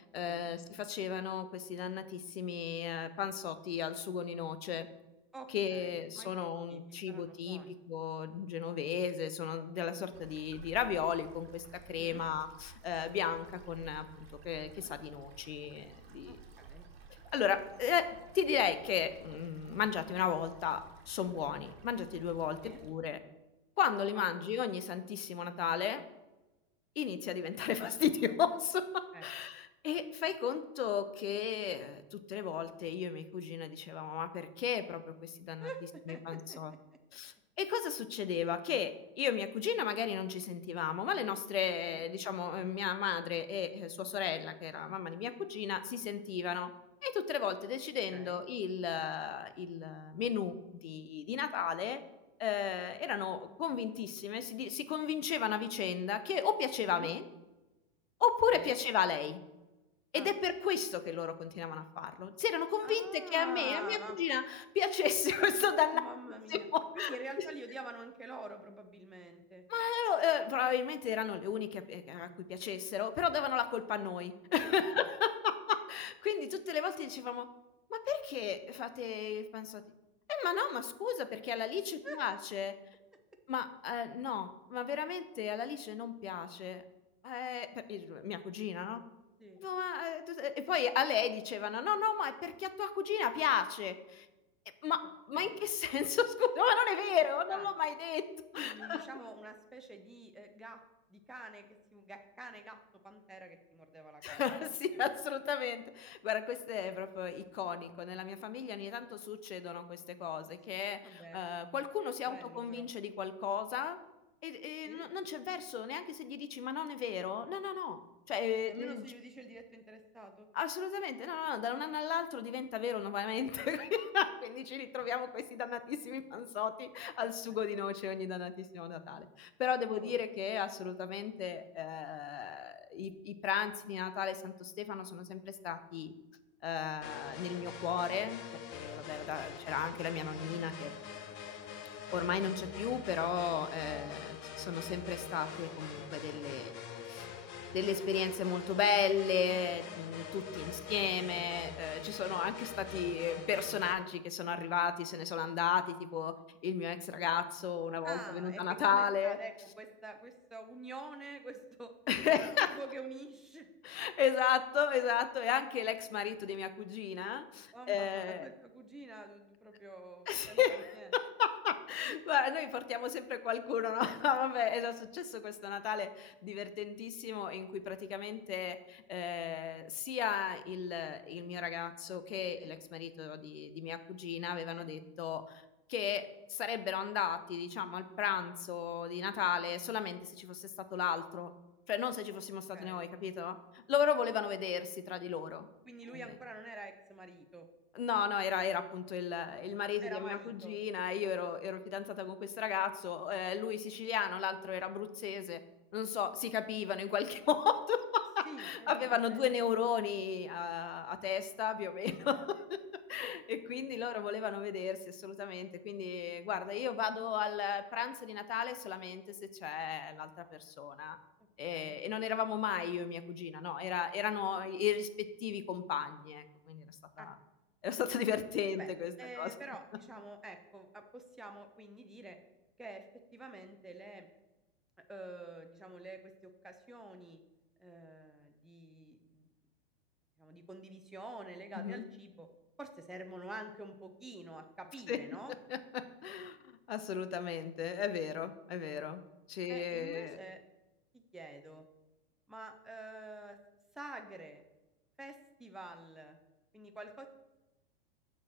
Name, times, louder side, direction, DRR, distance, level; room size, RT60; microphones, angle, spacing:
voice 1, 0.1-4.9 5.5-7.6 7.9-16.4 17.3-18.1 18.3-20.8 21.1-23.2 23.8-26.0 27.0-35.7 36.1-36.7 37.1-46.7 47.0-50.5 50.8-52.0 52.4-57.2 58.2-59.4 60.1-66.0 66.5-67.2 69.7-77.5 77.9-79.8 80.3-82.7 83.5-86.8 87.2-89.0 89.6-94.3 94.8-95.0 95.3-98.2 98.5-99.1 104.2-114.0 114.4-118.0 118.3-119.1 120.5-136.1 136.6-138.4 138.7-140.9 142.1-146.7 147.1-147.3 147.7-156.3 156.6-159.4 162.1-162.8 163.8-168.5 170.3-185.4 185.9-191.5 191.9-195.7 196.1-196.2 197.9-205.6 205.9-221.2 221.6-226.9 227.2-227.4 227.8-229.5 241.7-242.0 245.1-245.2 245.7-246.6 246.9-249.2 249.5-250.4, left 8 dB, 85° left, 12 dB, 0.8 m, -35 dB
voice 2, 5.3-7.7 11.9-12.2 16.3-16.9 22.6-22.8 24.1-24.2 29.1-29.2 30.2-30.3 35.6-35.8 36.1-36.6 41.9-42.0 48.1-48.4 48.9-49.3 56.9-57.1 58.5-58.8 60.1-60.3 62.8-64.2 65.7-66.7 66.9-69.6 74.9-75.1 82.0-82.2 89.4-89.6 95.4-95.6 97.5-97.7 98.7-100.8 101.1-102.8 103.0-104.7 111.0-111.5 112.3-112.9 114.9-115.1 118.6-120.5 127.2-127.3 129.9-130.2 139.6-139.9 143.8-144.2 150.8-151.0 158.0-161.9 162.4-163.7 167.7-171.1 182.6-182.7 184.7-184.9 192.7-193.1 195.9-197.7 200.0-200.8 208.5-209.5 213.7-214.1 221.7-222.0 227.2-227.3 228.7-228.9 229.2-232.4 232.8-233.0 233.3-234.3 235.1-237.4 237.8-239.5 240.4-242.5 242.8-245.5 249.7-250.6 251.1-251.9 252.5-253.6 254.0-254.6 255.2-256.4 256.7-257.3, right 2 dB, ahead, 4 dB, 0.6 m, -48 dB
sound 1, 10.1-22.9, right 4 dB, 80° right, 1.4 m, -55 dB
sound 2, 137.0-153.9, left 8 dB, 40° left, 0.8 m, -45 dB
7.1 x 4.5 x 6.3 m, 1.0 s
hypercardioid pair, 125°, 30 cm